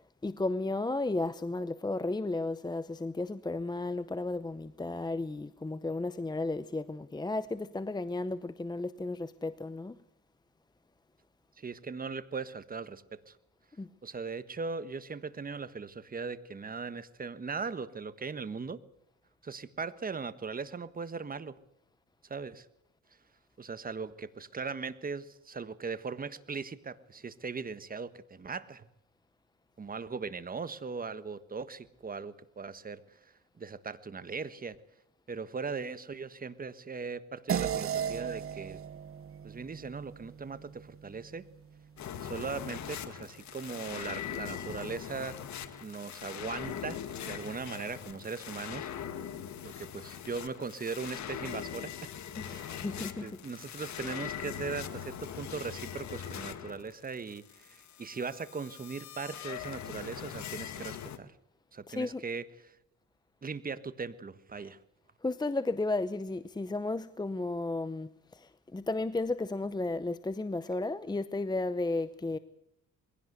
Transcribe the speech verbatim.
Y comió y a su madre le fue horrible, o sea, se sentía súper mal, no paraba de vomitar y como que una señora le decía como que, ah, es que te están regañando porque no les tienes respeto, ¿no? Sí, es que no le puedes faltar al respeto. O sea, de hecho, yo siempre he tenido la filosofía de que nada en este, nada de lo que hay en el mundo, o sea, si parte de la naturaleza no puede ser malo, ¿sabes? O sea, salvo que, pues claramente, salvo que de forma explícita, pues sí está evidenciado que te mata, como algo venenoso, algo tóxico, algo que pueda hacer desatarte una alergia, pero fuera de eso yo siempre he partido de la filosofía de que, pues bien dice, ¿no? Lo que no te mata te fortalece. Solamente, pues así como la, la naturaleza nos aguanta de alguna manera como seres humanos, porque pues yo me considero una especie invasora, nosotros tenemos que ser hasta cierto punto recíprocos con la naturaleza y, y si vas a consumir parte de esa naturaleza, o sea, tienes que respetar, o sea, tienes sí. que limpiar tu templo, vaya. Justo es lo que te iba a decir, si, si somos como... Yo también pienso que somos la, la especie invasora y esta idea de que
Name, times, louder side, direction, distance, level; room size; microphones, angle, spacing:
voice 1, 0.2-10.0 13.8-13.9 52.4-53.4 61.9-62.2 64.6-64.7 65.2-72.4, left 2 dB, 15° left, 0.8 m, -34 dB
voice 2, 11.6-13.4 14.0-18.8 19.4-21.6 22.2-22.7 23.6-28.9 29.8-34.8 35.3-38.8 39.4-41.5 42.2-45.4 45.8-48.9 49.6-52.1 52.4-61.3 61.7-62.8 63.4-64.8, right 5 dB, 30° right, 1.5 m, -39 dB
sound 1, 37.5-42.2, right 8 dB, 45° right, 0.9 m, -37 dB
sound 2, 42.0-61.2, left 9 dB, 65° left, 1.9 m, -41 dB
22.0 x 17.0 x 8.1 m
cardioid pair, 90°, 30 cm